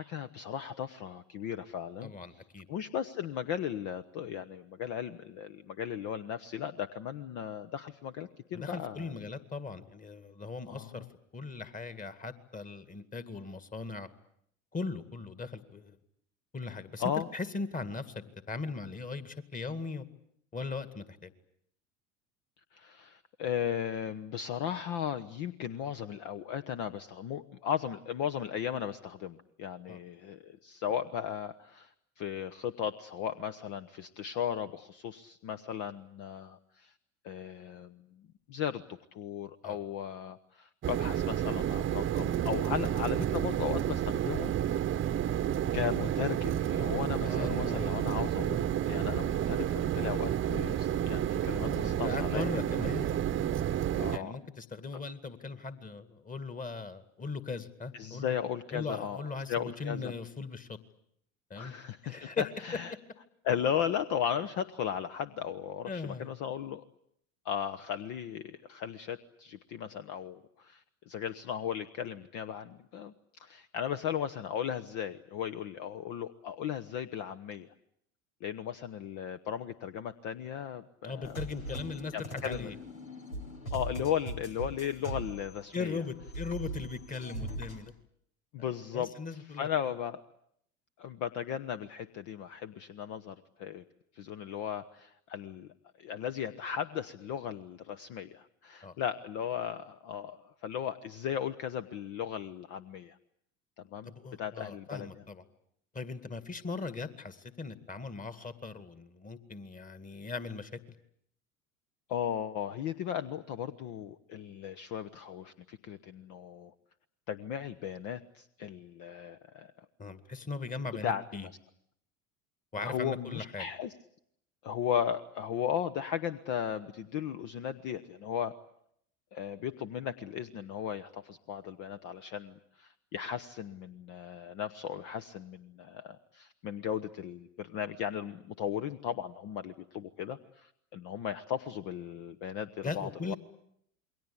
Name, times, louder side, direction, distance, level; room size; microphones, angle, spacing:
voice 1, 0.0-2.1 2.7-9.1 10.7-11.1 17.0-17.3 22.7-36.9 37.2-38.0 38.5-38.8 39.1-44.5 45.7-52.5 52.8-52.9 53.9-54.4 57.9-59.2 59.5-60.1 61.6-62.9 63.4-66.8 67.4-73.1 73.4-77.7 78.4-81.3 82.1-82.7 83.7-86.0 88.5-89.1 89.5-90.2 91.0-93.8 94.2-95.7 96.0-103.2 103.9-104.1 104.4-105.2 112.1-116.7 117.3-119.8 121.0-121.5 122.8-123.9 124.6-128.5 129.3-143.3, left 9 dB, 50° left, 1.1 m, -36 dB
voice 2, 2.0-2.7 8.5-11.0 11.3-14.1 14.7-16.0 16.5-17.0 17.3-20.1 20.5-21.3 29.9-30.0 39.6-39.8 47.3-47.9 51.5-53.2 54.1-58.4 58.7-60.8 61.5-61.7 62.0-62.5 65.8-66.3 81.0-82.8 85.7-87.9 88.6-89.7 98.8-98.9 104.0-105.4 105.9-111.0 120.0-121.5 122.7-123.7 142.8-143.4, left 4 dB, 20° left, 2.1 m, -39 dB
sound 1, 40.8-54.2, right 10 dB, 30° right, 1.0 m, -30 dB
sound 2, 81.2-85.9 86.1-87.8, right 1 dB, 85° left, 4.1 m, -40 dB
28.0 x 22.5 x 8.7 m
figure-of-eight pair, 75°, 40 cm